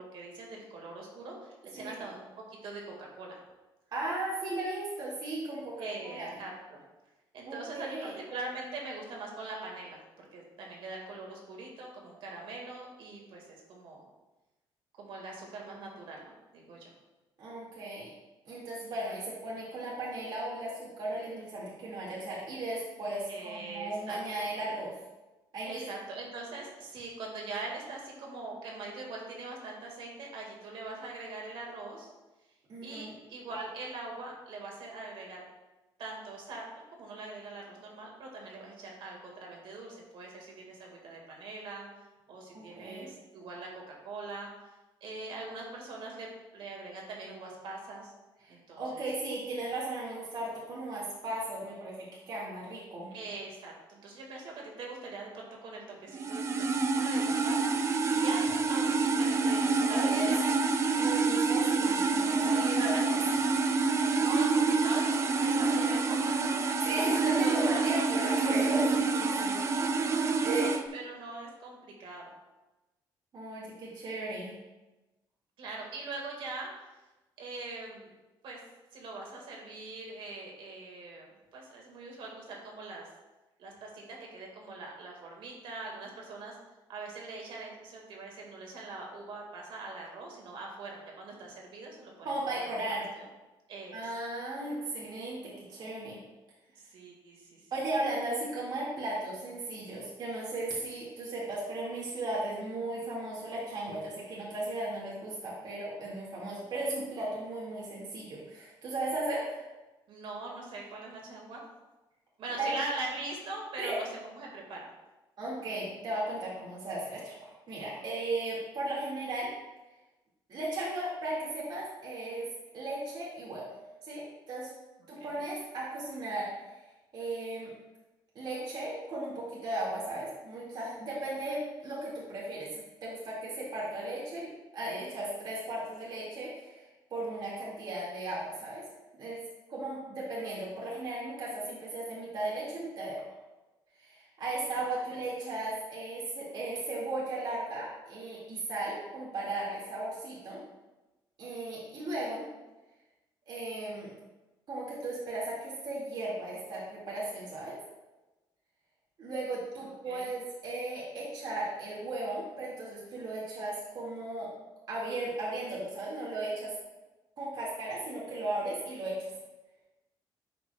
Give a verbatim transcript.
lo que dices del color oscuro, le echan sí. hasta un poquito de Coca-Cola. Ah, sí, me he visto, sí, con Coca-Cola. Exacto. Entonces, okay. a mí particularmente me gusta más con la panela, porque también le da el color oscurito, como un caramelo, y pues es como, como el azúcar más natural, ¿no? Digo yo. Ok. Entonces, bueno, y se pone con la panela o el azúcar o el endulzante que no vaya a usar, y después como añade el arroz. Ahí Exacto, entonces si cuando ya él está así como quemadito, igual tiene bastante aceite, allí tú le vas a agregar el arroz uh -huh. y igual el agua le vas a agregar tanto sal, como uno le agrega el arroz normal, pero también le vas a echar algo otra vez de dulce, puede ser si tienes agüita de panela o si okay. tienes igual la Coca-Cola, eh, algunas personas le, le agregan también uvas pasas. Entonces, ok, sí, tienes razón, a mí me gusta harto con uvas pasas, me parece que queda más rico. Exacto, entonces yo pienso que a ti te gustaría de pronto con el toquecito de pero no es complicado. Ay, qué chévere. Claro, y luego ya eh, pues si lo vas a servir, eh, eh, pues es muy usual usar como las, las tacitas que queden como la, la formita. Algunas personas a veces le echan, eso te iba a decir, no le echan la uva pasa al arroz, sino afuera, ya cuando está servido se lo ponen. Como para decorar. Eh, ah, excelente, qué chévere. Sí, sí, sí. Oye, hablando así como de platos sencillos, yo no sé si tú sepas, pero en mi ciudad es muy famoso la changua. Yo sé que en otras ciudades no les gusta, pero es muy famoso. Pero es un plato muy, muy sencillo. ¿Tú sabes hacer? No, no sé cuál es la changua. Bueno, sí la, la he visto, pero no sé cómo se prepara. Ok, te voy a contar cómo se hace la changua. Mira, eh, por lo general, la changua, para que sepas, es leche y huevo, ¿sí? Entonces, tú okay. pones a cocinar Eh, leche con un poquito de agua, ¿sabes? Mucha, depende de lo que tú prefieres. ¿Te gusta que se parta leche? Ahí echas tres cuartos de leche por una cantidad de agua, ¿sabes? Es como dependiendo. Por lo general en mi casa siempre se hace mitad de leche y mitad de agua. A esta agua tú le echas eh, eh, cebolla larga eh, y sal como para darle saborcito. Eh, y luego eh, como que tú esperas a que se hierva esta preparación, ¿sabes? Luego tú puedes eh, echar el huevo, pero entonces tú lo echas como abier abriéndolo, ¿sabes? No lo echas con cáscara, sino que lo abres y lo echas.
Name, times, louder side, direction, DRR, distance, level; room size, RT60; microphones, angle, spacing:
voice 1, 0.0-3.4 5.8-6.8 7.3-14.1 15.0-16.9 23.3-24.2 25.6-32.1 32.8-35.4 36.0-36.7 37.0-41.9 42.3-44.5 45.0-48.1 48.5-49.0 53.1-56.7 56.9-60.4 62.4-63.4 64.2-66.4 66.8-67.0 67.4-67.8 68.9-69.0 70.9-72.3 75.6-76.7 77.4-78.1 78.4-78.6 78.9-83.1 83.6-86.6 86.9-92.3 92.5-93.3 93.7-94.0 96.8-97.7 110.1-111.6 112.4-114.9 117.9-118.0 125.2-125.4 144.7-144.9 160.1-160.3, right 3 dB, 70° right, -1 dB, 1.8 m, -42 dB
voice 2, 3.9-6.4 7.5-8.1 17.4-18.1 18.5-24.9 25.5-25.8 32.7-33.1 42.5-43.1 48.4-53.1 59.9-60.3 60.9-63.1 66.9-70.1 70.4-70.7 73.3-74.5 92.2-93.1 93.9-96.2 97.7-109.6 112.6-112.7 113.8-114.0 115.4-119.5 120.5-122.5 122.7-123.7 124.0-124.7 125.1-126.7 127.1-127.7 128.3-138.8 139.2-139.4 139.7-143.4 144.0-150.6 151.4-152.5 153.5-154.1 154.7-157.8 159.2-164.5 164.9-166.7 167.4-169.3, right 2 dB, 50° right, -6 dB, 2.0 m, -36 dB
sound 1, 56.1-70.8, right 4 dB, 30° right, 0.5 m, -27 dB
11.0 x 5.1 x 2.3 m, 1.1 s
cardioid pair, 135°, 9 cm